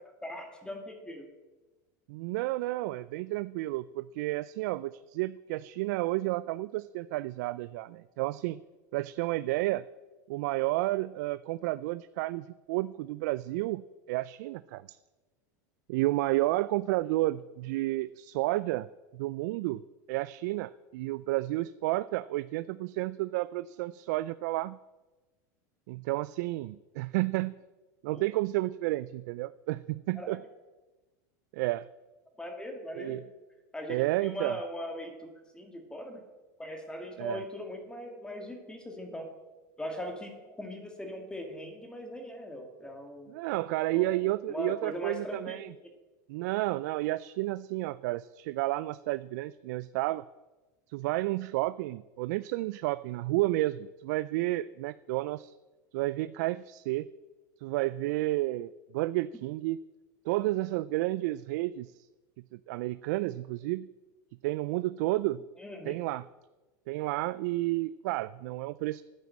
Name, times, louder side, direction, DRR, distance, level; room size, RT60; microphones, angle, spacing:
voice 1, 0.2-1.3 28.1-28.3 30.2-30.4 32.4-33.3 33.7-36.2 36.6-39.3 39.8-43.3 43.9-44.2 44.5-45.6 65.6-66.0, left 1 dB, 10° left, 4 dB, 1.9 m, -40 dB
voice 2, 2.1-8.6 8.9-9.8 10.3-15.0 15.9-18.9 19.1-19.8 20.1-24.8 25.9-27.5 28.0-30.4 31.5-31.9 33.0-33.2 33.9-34.6 37.2-37.4 43.3-45.7 46.3-50.2 50.9-55.5 55.9-57.1 57.6-59.8 60.3-61.9 62.7-63.9 64.4-65.4 65.9-66.3 66.9-69.0, right 18 dB, 70° right, 17 dB, 0.3 m, -31 dB
9.5 x 9.4 x 7.5 m, 1.2 s
supercardioid pair, 125°, 10 cm